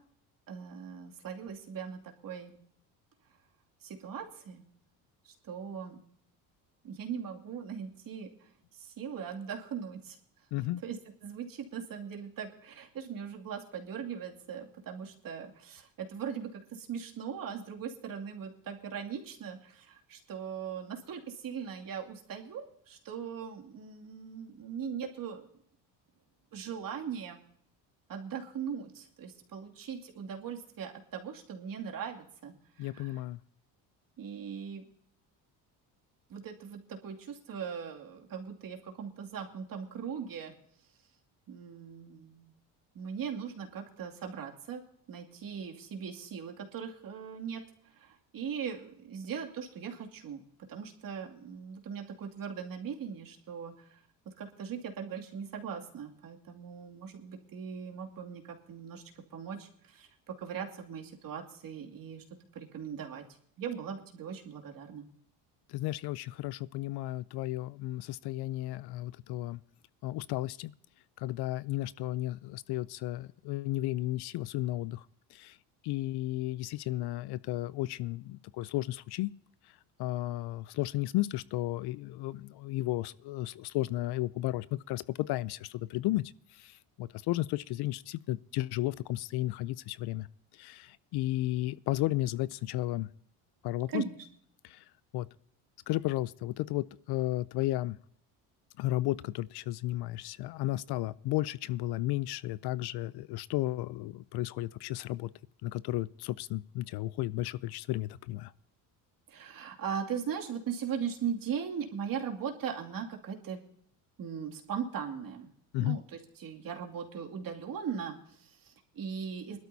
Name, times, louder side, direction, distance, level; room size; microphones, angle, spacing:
voice 1, 0.5-2.6 3.8-4.6 5.2-6.0 6.8-8.3 8.7-10.2 10.5-25.5 26.5-27.4 28.1-33.2 34.2-34.9 36.3-40.5 41.5-42.5 42.9-44.8 45.1-47.6 48.0-50.4 50.7-54.0 54.3-59.0 59.3-62.2 62.5-63.2 63.6-65.1 93.9-94.2 109.3-113.6 114.2-115.5 115.8-119.6, right 7 dB, 50° right, 2.6 m, -39 dB
voice 2, 10.5-10.8 32.8-33.4 65.7-69.6 70.0-70.7 71.2-75.0 75.3-75.6 75.8-79.3 80.0-90.3 90.6-93.1 93.6-94.0 94.6-94.8 95.1-95.3 95.9-98.0 98.8-105.3 105.6-108.5 115.7-116.0, left 16 dB, 65° left, 0.6 m, -33 dB
20.5 x 12.5 x 2.8 m
supercardioid pair, 95°, 43 cm